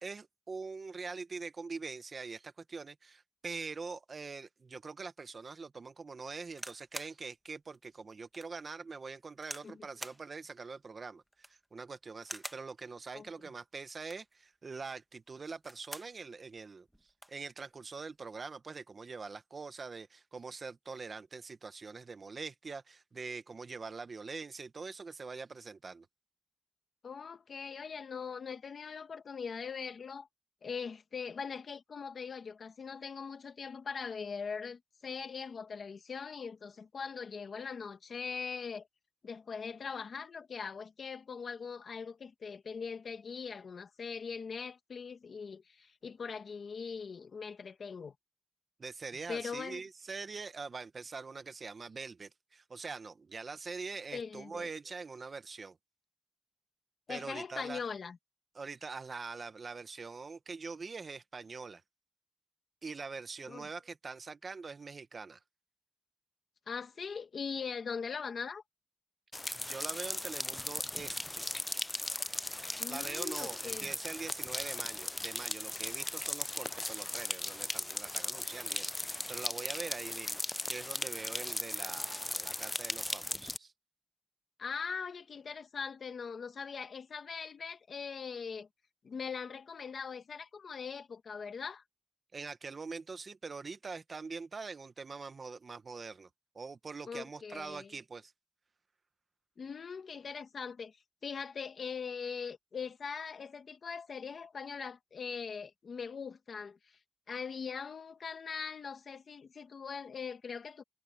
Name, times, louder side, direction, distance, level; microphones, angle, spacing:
voice 1, 0.0-11.2 11.5-16.9 17.3-26.1 48.8-55.8 57.1-57.8 58.5-61.8 62.8-65.4 69.5-71.5 72.9-83.7 92.3-96.3 96.5-98.3, right 4 dB, 65° right, 1.3 m, -44 dB
sound 1, 6.6-7.2 7.7-7.8 8.3-8.5 9.4-9.7 10.0-10.2 11.3-11.7 12.2-12.7 13.9-14.3 15.5-16.2 16.6-16.7 16.9-17.4 18.2-18.5, right 1 dB, 10° right, 1.4 m, -46 dB
voice 2, 27.0-30.3 30.6-38.9 39.2-48.1 49.3-49.8 54.1-54.7 57.1-58.2 63.5-63.7 66.7-68.6 72.8-73.9 84.6-88.7 89.0-91.8 97.1-97.9 99.6-101.0 101.2-106.8 107.3-110.8, left 6 dB, 90° left, 2.0 m, -41 dB
sound 2, 69.3-83.6, left 1 dB, 20° left, 0.3 m, -37 dB
cardioid pair, 55°, 0 cm